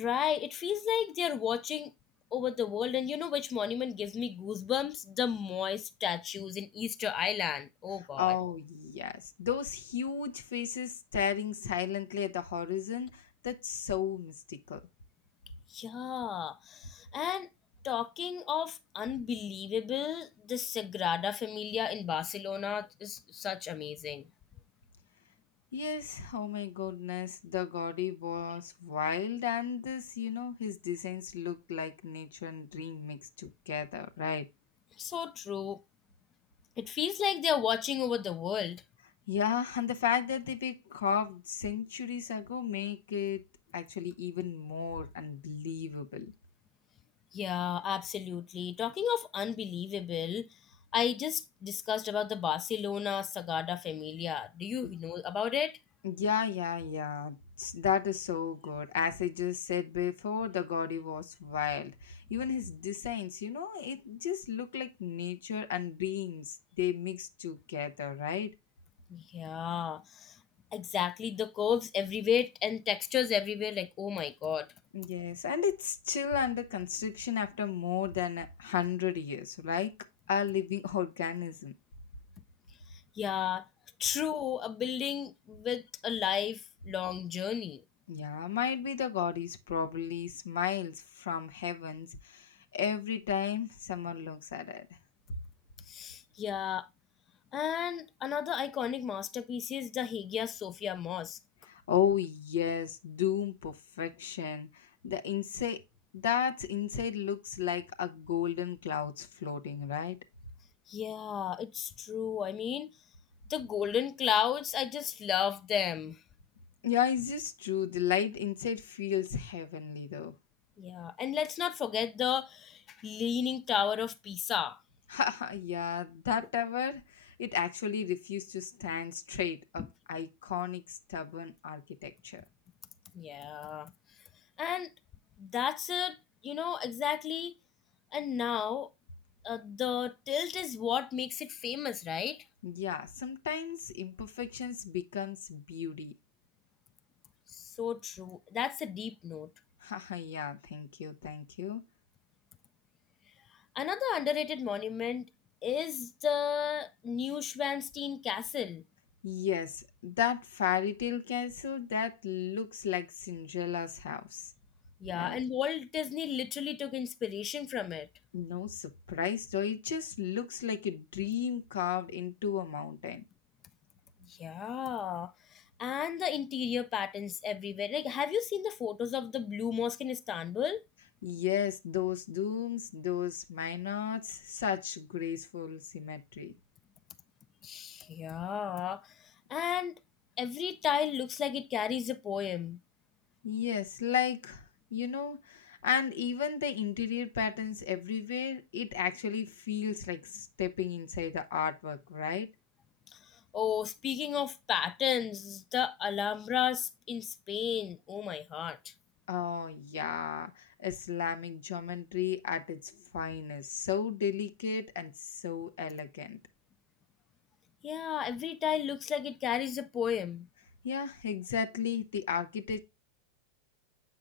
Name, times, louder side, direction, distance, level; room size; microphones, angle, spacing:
voice 1, 0.0-1.9 2.3-8.4 15.7-17.5 17.8-24.2 35.0-35.8 36.8-38.8 47.3-50.5 50.9-55.8 69.1-70.4 70.7-74.7 82.9-83.7 84.0-87.8 95.9-96.9 97.5-101.4 110.9-112.9 113.5-116.2 120.8-124.8 129.8-129.9 133.1-133.9 134.6-134.9 135.4-136.2 136.4-137.5 138.1-138.9 139.4-142.4 147.5-149.5 153.7-155.3 155.6-158.8 165.0-168.1 174.3-180.8 187.6-190.0 190.4-192.8 203.1-208.9 217.8-220.5, left 9 dB, 30° left, 0.4 m, -33 dB
voice 2, 8.2-14.8 25.7-34.5 39.3-43.4 43.7-46.3 54.8-54.9 56.0-68.5 74.9-79.9 80.3-81.7 88.1-94.9 101.7-105.8 106.1-110.2 116.8-120.3 125.1-132.4 142.6-146.1 149.8-151.8 159.2-164.5 165.1-165.4 168.3-173.2 181.2-186.5 193.4-202.5 209.3-216.4 220.8-222.8, left 8 dB, 80° left, 0.7 m, -34 dB
7.7 x 5.7 x 2.5 m
hypercardioid pair, 115°, 0 cm